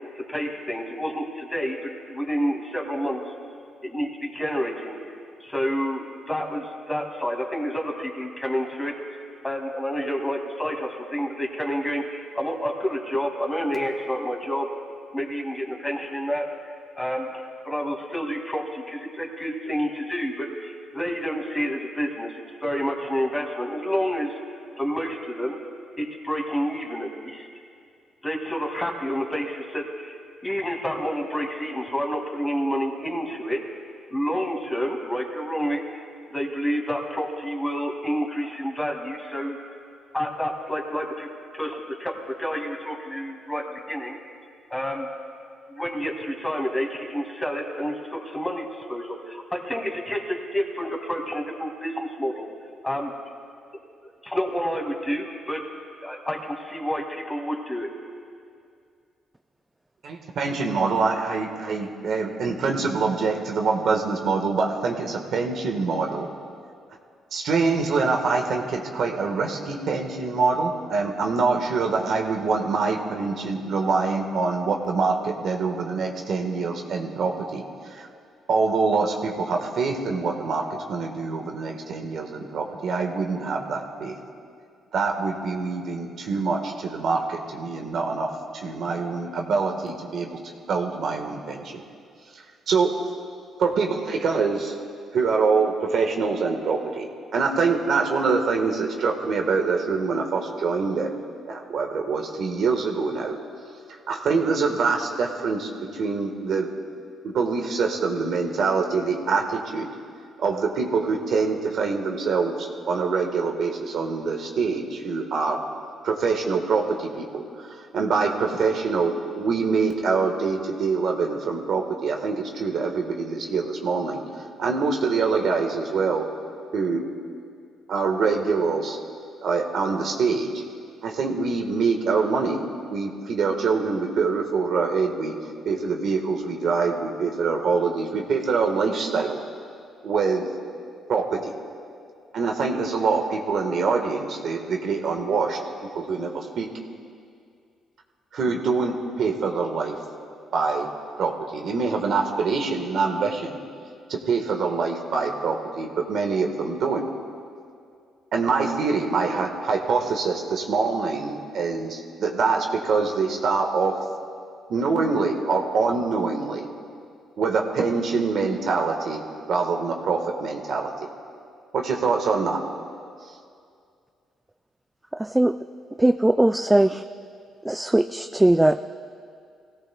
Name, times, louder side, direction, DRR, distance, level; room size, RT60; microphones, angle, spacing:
voice 1, 0.3-3.2 3.8-5.0 5.4-14.7 15.1-16.4 17.0-17.3 17.6-24.4 24.8-25.6 26.0-27.5 28.2-30.2 30.4-33.6 34.1-35.8 36.3-39.6 40.1-41.3 41.5-42.1 42.4-44.2 44.7-45.1 45.7-52.5 52.8-53.1 54.2-55.6 56.0-57.9, equal, 10° left, 1 dB, 2.3 m, -29 dB
voice 2, 60.0-66.3 67.3-77.6 77.9-78.1 78.5-84.2 84.9-90.4 90.7-91.8 92.3-92.9 93.6-94.7 95.1-101.1 101.5-103.4 104.1-106.7 107.2-109.9 110.4-115.6 116.0-124.2 124.6-126.3 126.7-127.0 127.9-129.0 129.4-130.6 131.0-132.6 132.9-135.3 135.6-139.4 140.0-140.5 141.1-141.5 142.3-145.6 145.9-146.7 148.3-150.0 150.5-150.9 151.2-153.6 154.1-157.1 158.3-164.0 164.7-166.7 167.4-169.2 169.5-171.1 171.7-172.6, right 4 dB, 65° right, 2 dB, 1.5 m, -25 dB
voice 3, 175.2-175.5 176.0-177.0 177.7-178.8, right 1 dB, 10° right, 8 dB, 0.3 m, -19 dB
23.5 x 16.5 x 2.3 m, 2.3 s
cardioid pair, 90°, 0 cm